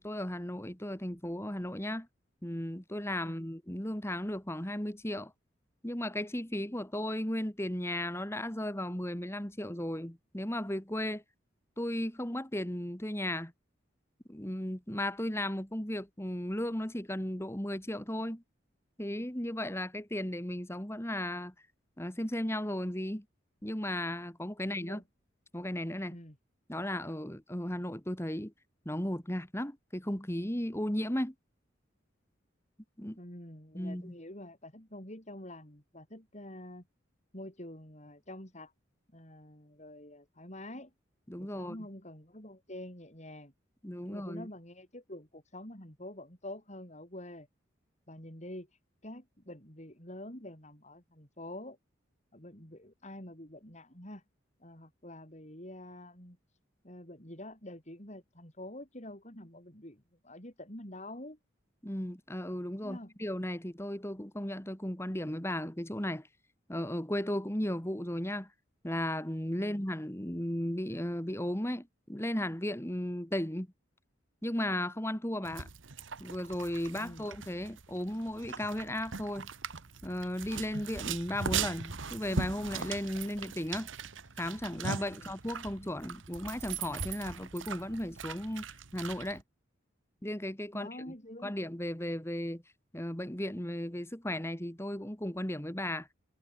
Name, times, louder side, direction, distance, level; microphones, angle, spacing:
voice 1, 0.0-2.1 2.4-5.3 5.8-11.2 11.8-13.5 14.3-18.4 19.0-21.5 22.0-23.2 23.6-25.0 25.5-26.2 26.7-28.5 28.9-31.3 33.0-33.2 33.7-34.1 41.3-41.8 43.8-44.5 61.8-66.3 66.7-68.5 68.8-73.7 74.4-75.7 76.2-79.5 80.0-83.9 84.4-88.7 88.9-89.4 90.2-91.1 91.4-92.6 92.9-96.1, left 1 dB, 15° left, 2.4 m, -35 dB
voice 2, 24.6-25.0 26.1-26.4 33.2-36.8 37.3-38.7 39.1-40.9 41.4-43.5 44.1-47.5 48.1-48.7 49.0-51.8 52.3-54.2 54.6-56.4 56.8-61.4 62.8-63.1 69.6-69.8 77.0-77.3 85.2-85.3 90.7-91.5, left 1 dB, 35° left, 7.0 m, -47 dB
sound 1, 75.4-89.4, right 5 dB, 80° right, 1.5 m, -40 dB
head